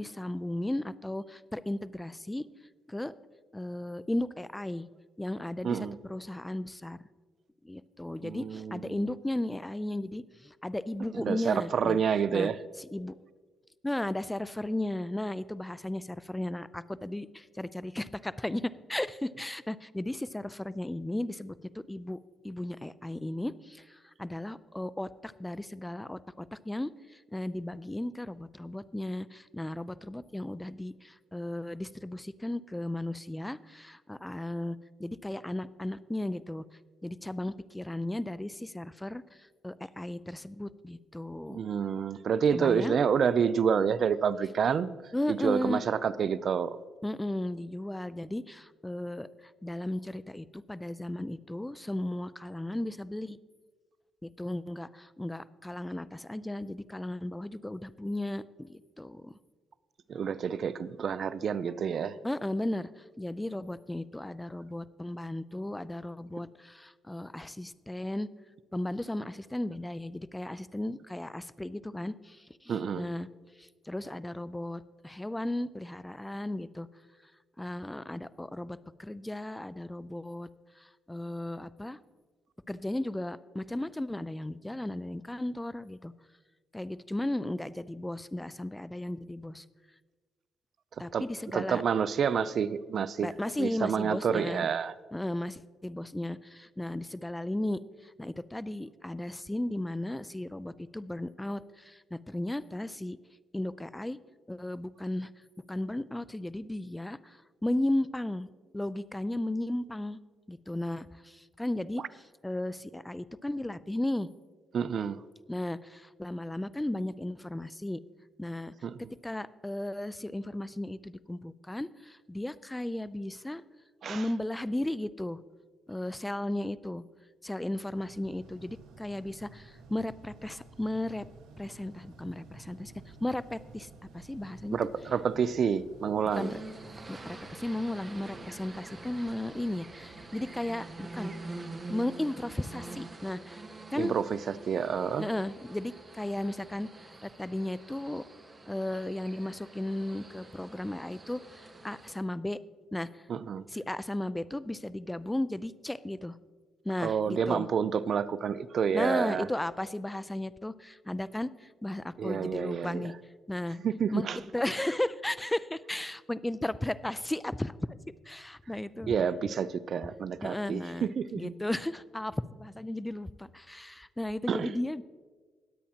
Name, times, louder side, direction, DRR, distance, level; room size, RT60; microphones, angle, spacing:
voice 1, 0.0-2.4 2.9-3.1 3.5-4.9 5.2-7.0 7.6-12.0 12.3-12.5 12.8-13.1 13.8-36.6 37.0-41.6 42.5-43.0 45.1-45.8 47.0-49.3 49.6-53.4 54.2-59.3 62.2-68.3 68.7-73.3 73.6-76.9 77.6-80.5 80.8-82.0 82.7-86.1 86.7-89.6 91.0-91.8 93.2-94.7 95.1-103.2 103.5-104.2 104.5-105.3 105.7-108.5 108.7-110.2 110.5-112.0 112.4-114.3 115.5-118.0 118.4-118.7 119.2-123.6 124.1-125.4 125.9-127.0 127.4-131.3 131.6-134.8 136.3-136.6 137.1-141.3 141.9-143.6 143.9-144.1 145.2-148.2 148.7-152.6 152.9-153.2 153.7-156.4 156.8-157.7 158.9-163.1 163.5-163.8 164.1-168.0 168.3-169.1 170.4-175.0, left 1 dB, 10° left, 17 dB, 0.5 m, -35 dB
voice 2, 5.6-6.0 8.2-9.0 11.1-12.6 41.5-44.9 45.3-46.8 60.1-62.2 72.7-73.1 91.1-91.2 91.5-93.3 93.6-94.9 114.7-115.2 118.8-119.0 124.0-124.2 134.7-136.5 144.0-144.2 144.7-145.3 153.3-153.7 157.0-159.5 162.2-163.1 163.8-164.4 169.1-171.5 174.5-174.7, right 7 dB, 60° right, 17 dB, 0.5 m, -29 dB
sound 1, 127.8-142.8, right 3 dB, 80° right, 1.5 m, -53 dB
sound 2, 136.3-152.1, right 2 dB, 30° right, 1.3 m, -46 dB
20.0 x 8.4 x 2.9 m, 1.4 s
supercardioid pair, 65°, 0 cm